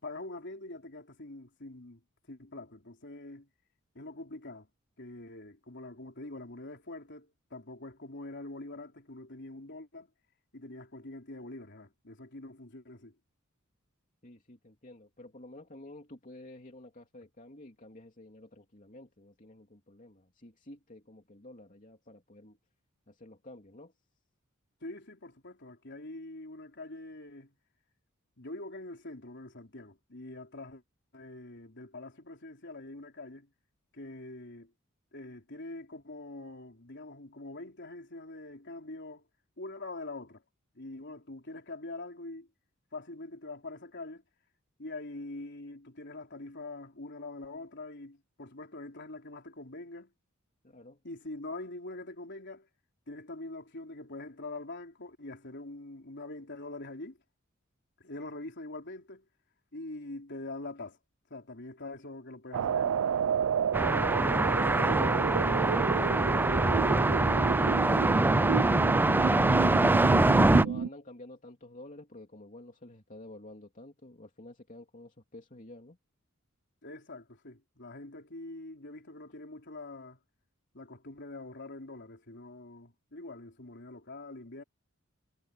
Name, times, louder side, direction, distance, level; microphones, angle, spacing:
voice 1, 0.0-2.0 2.3-3.5 3.9-4.7 5.0-10.1 10.5-13.1 24.8-27.5 28.4-30.8 31.1-33.5 33.9-34.7 35.1-39.3 39.6-40.4 40.7-42.5 42.9-44.2 44.8-50.1 51.0-52.7 53.1-57.2 58.0-59.2 59.7-61.0 61.3-63.1 76.8-80.2 80.7-84.6, left 2 dB, 55° left, 3.9 m, -44 dB
voice 2, 14.2-22.6 23.1-23.9 50.6-51.0 70.6-76.0, left 1 dB, 40° left, 2.7 m, -50 dB
sound 1, 62.5-70.9, right 7 dB, 85° right, 0.4 m, -31 dB
sound 2, 63.7-70.7, right 2 dB, 10° right, 0.3 m, -24 dB
head